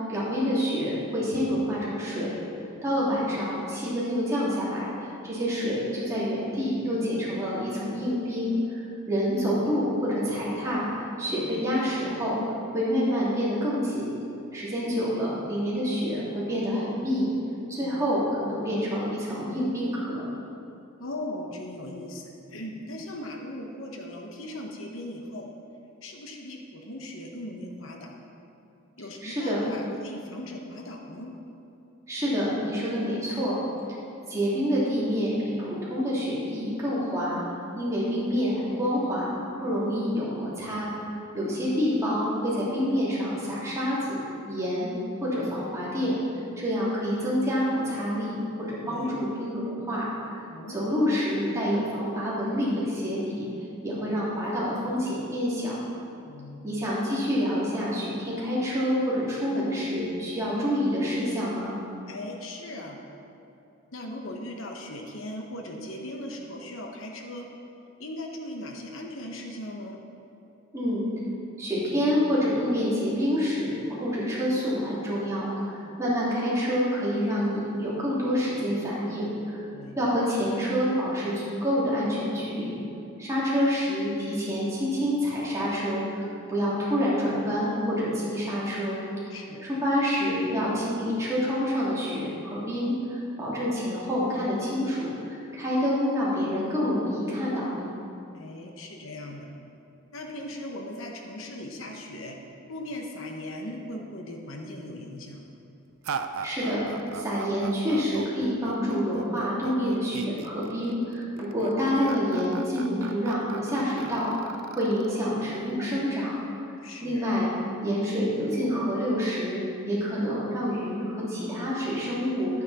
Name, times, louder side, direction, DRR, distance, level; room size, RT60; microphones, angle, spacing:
voice 1, 0.1-2.4 2.8-12.4 12.7-14.1 14.5-17.3 17.7-20.3 29.2-29.6 32.1-33.6 34.3-37.4 37.8-39.3 39.6-40.9 41.3-44.2 44.5-44.9 45.2-46.1 46.6-48.4 48.7-50.4 50.7-53.5 53.8-55.7 56.6-61.7 70.7-71.1 71.6-79.6 80.0-82.8 83.2-89.0 89.6-97.9 106.4-106.9 107.1-116.3 117.0-117.5 117.8-119.6 119.8-122.5, equal, 15° right, -8 dB, 2.7 m, -27 dB
voice 2, 21.0-25.5 26.0-28.2 29.0-31.4 48.8-49.1 50.5-50.9 56.2-56.7 62.1-63.0 63.9-67.5 68.0-70.0 75.8-76.0 79.7-80.0 89.3-89.6 98.3-99.5 100.1-102.4 102.7-105.4 116.8-117.3, left 1 dB, 65° left, 1 dB, 1.0 m, -38 dB
sound 1, 106.0-116.0, right 5 dB, 85° right, 0.5 m, -38 dB
11.5 x 8.8 x 4.2 m, 2.7 s
head